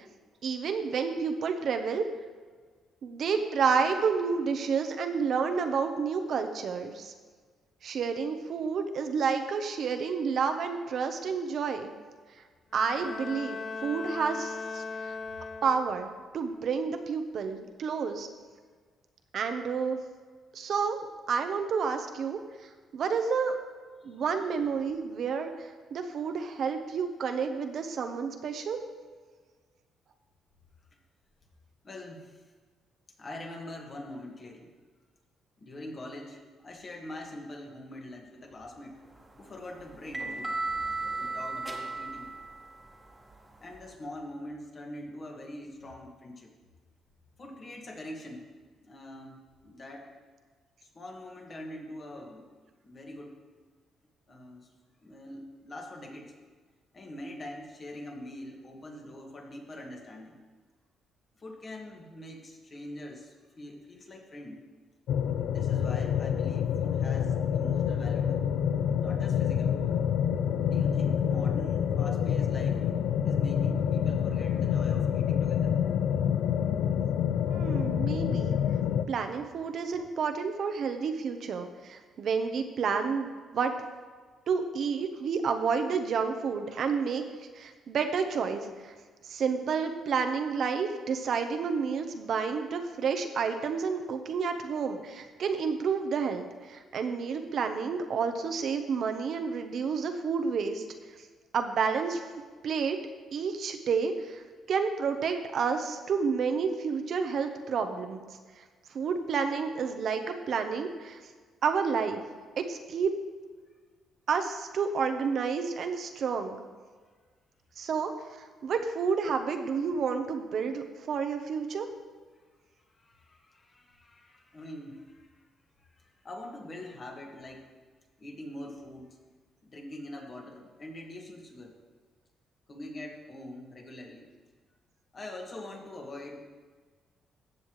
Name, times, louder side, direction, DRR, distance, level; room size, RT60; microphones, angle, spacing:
voice 1, 0.4-2.0 3.0-7.1 7.8-11.9 12.7-15.1 15.6-18.3 19.3-20.0 20.5-21.0 21.3-22.4 22.9-23.6 24.0-28.8 77.5-78.6 79.1-83.7 84.5-87.2 87.5-88.9 89.2-100.8 101.5-102.3 102.6-103.0 103.3-104.4 104.7-108.2 108.9-111.2 111.6-112.2 112.6-113.1 114.3-116.6 117.8-121.9, right 5 dB, 60° right, 6 dB, 0.8 m, -30 dB
Bowed string instrument, 12.7-16.1, left 4 dB, 55° left, 0.8 m, -38 dB
voice 2, 31.8-32.5 33.2-34.7 35.6-39.0 39.4-40.6 41.2-42.3 43.6-46.5 47.4-48.5 48.8-50.1 50.8-52.6 52.8-53.4 54.3-54.7 55.0-56.3 56.9-60.4 61.4-64.6 65.5-68.5 69.0-69.8 70.6-72.8 73.2-75.8 78.4-78.5 122.8-125.5 125.8-127.7 128.2-129.2 129.6-131.8 132.7-134.3 135.1-136.4, left 1 dB, 40° left, 0 dB, 1.8 m, -44 dB
sound 1, 39.0-43.9, right 3 dB, 15° right, 1.5 m, -37 dB
sound 2, 65.1-79.1, left 8 dB, 80° left, 0.4 m, -27 dB
14.0 x 7.6 x 3.2 m, 1.5 s
cardioid pair, 90°, 0 cm